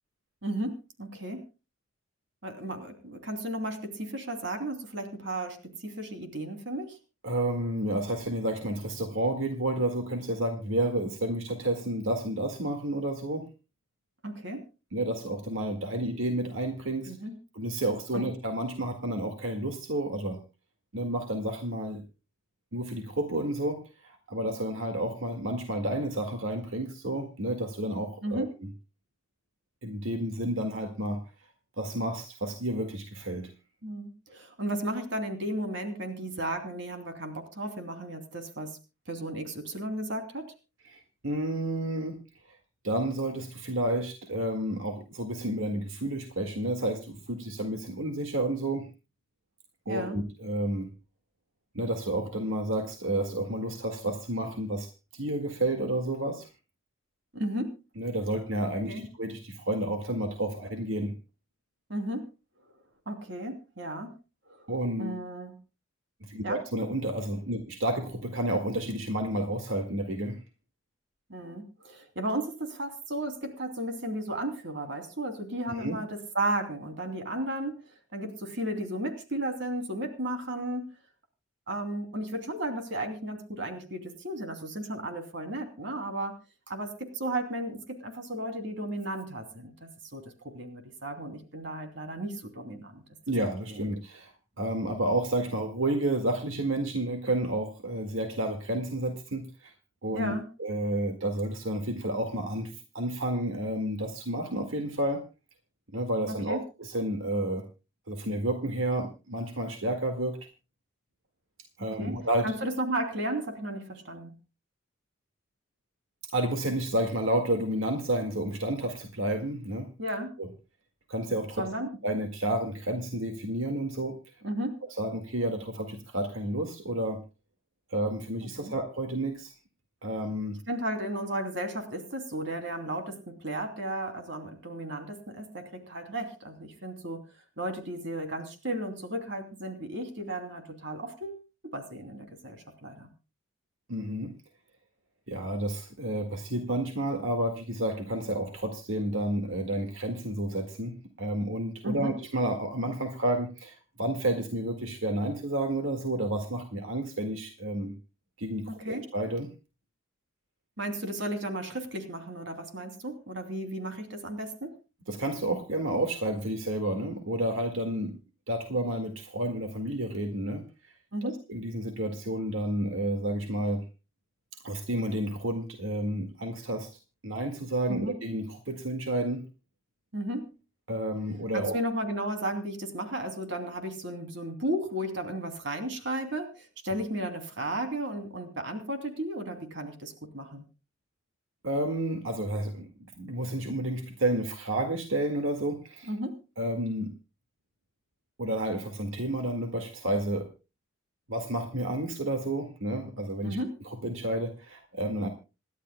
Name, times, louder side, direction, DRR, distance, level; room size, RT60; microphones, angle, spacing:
voice 1, 0.4-1.4 2.4-7.0 14.2-14.6 17.1-17.3 18.1-18.2 28.2-28.5 33.8-38.8 39.1-40.5 49.9-50.2 57.3-57.7 58.9-59.0 61.9-62.3 63.1-64.1 64.5-64.7 65.0-65.6 66.4-66.6 71.3-77.7 78.1-80.8 81.7-86.3 86.7-93.0 93.7-93.8 100.1-100.5 106.3-106.6 112.0-112.2 112.4-114.4 120.0-120.3 121.6-121.9 124.4-124.8 128.6-128.7 130.7-137.2 137.6-143.1 151.8-152.1 158.7-159.0 160.8-164.7 171.1-171.4 177.9-178.2 180.1-180.5 181.5-190.6 196.1-196.4 203.4-203.7, right 1 dB, 60° right, 6 dB, 2.9 m, -34 dB
voice 2, 7.2-13.4 14.9-17.1 17.5-20.4 20.9-22.0 22.7-28.7 29.8-31.2 31.8-33.5 40.9-42.2 42.8-48.9 49.9-50.9 51.7-56.5 58.0-61.1 64.7-65.2 66.2-70.4 75.7-76.0 93.3-94.3 94.6-99.7 100.0-100.3 100.6-105.2 105.9-107.6 108.1-110.5 111.8-112.5 116.2-119.9 120.4-120.5 121.1-121.7 122.0-124.2 125.0-127.2 127.9-129.5 130.0-130.6 143.9-144.3 145.3-158.0 158.4-159.5 165.1-168.1 168.5-170.6 171.2-173.8 174.6-176.9 177.2-179.5 180.9-181.8 191.6-196.1 196.6-197.1 198.4-200.5 201.3-203.6 203.9-205.3, right 1 dB, 85° right, 5 dB, 1.9 m, -30 dB
27.0 x 11.5 x 2.2 m, 0.29 s
head